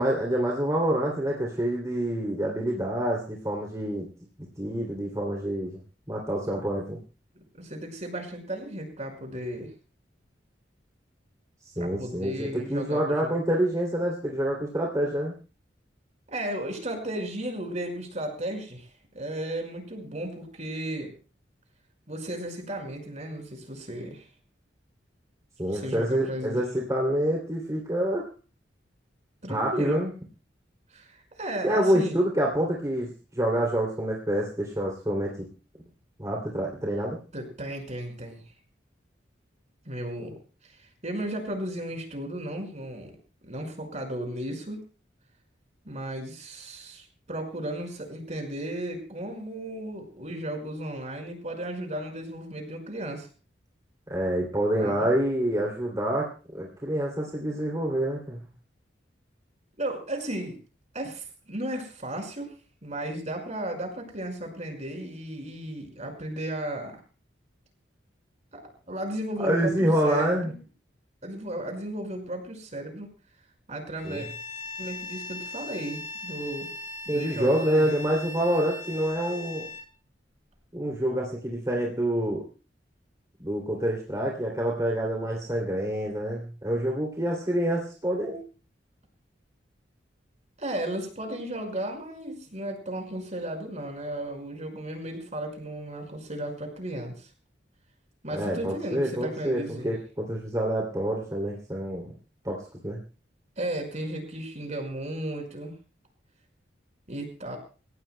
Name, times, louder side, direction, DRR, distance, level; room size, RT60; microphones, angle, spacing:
voice 1, 0.0-4.1 4.6-5.7 6.1-7.0 11.8-15.3 25.6-28.2 29.5-30.1 31.6-35.5 36.2-37.2 54.1-56.3 56.5-58.5 69.4-70.5 74.0-74.2 77.1-79.7 80.7-82.4 83.4-88.4 98.3-102.1 102.4-103.0, right 1 dB, 20° right, -2 dB, 2.8 m, -27 dB
voice 2, 7.6-9.7 11.8-13.4 16.3-18.9 19.1-21.1 22.1-24.3 25.7-26.6 29.4-30.0 30.9-32.2 37.3-38.4 39.9-40.3 40.6-43.1 43.4-44.8 45.8-53.3 54.8-55.1 59.8-60.6 60.9-62.5 62.8-67.0 68.5-68.6 68.9-70.6 71.2-73.1 73.7-74.3 74.8-76.7 77.1-77.9 90.6-97.3 98.2-100.0 103.6-105.7 107.1-107.6, right 1 dB, 40° right, 3 dB, 5.3 m, -35 dB
Bowed string instrument, 74.0-79.9, left 2 dB, 45° left, 2.4 m, -39 dB
28.5 x 16.0 x 2.2 m, 0.36 s
head